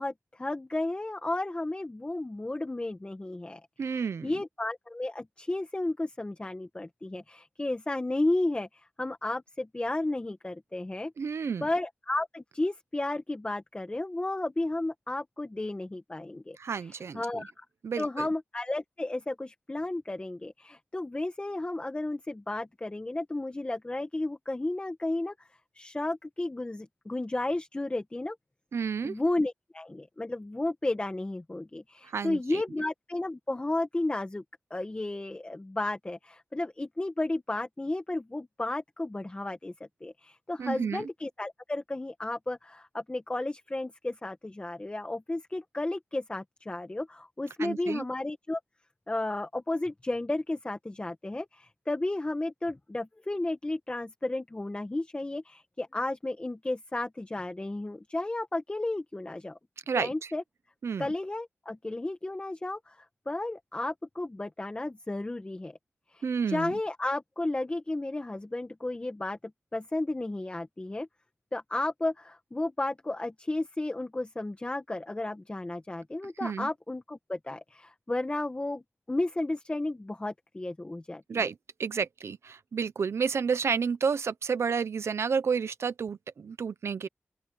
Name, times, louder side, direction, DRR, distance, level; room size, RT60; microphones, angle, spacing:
voice 1, 0.0-11.1 11.6-17.6 18.0-25.5 25.7-28.4 29.0-34.4 34.7-39.7 40.0-48.6 49.1-59.6 59.9-60.4 61.0-65.8 66.1-69.4 69.7-71.1 71.5-81.4, left 2 dB, 25° left, 1.6 m, -33 dB
voice 2, 3.8-4.3 11.2-11.7 16.6-17.5 17.8-18.3 28.7-29.1 32.0-32.6 40.6-41.1 47.6-48.0 59.9-60.3 60.8-61.1 66.2-66.8 76.4-76.7 81.3-87.1, right 6 dB, 80° right, 0.9 m, -31 dB
open air
wide cardioid pair, 70°, 4 cm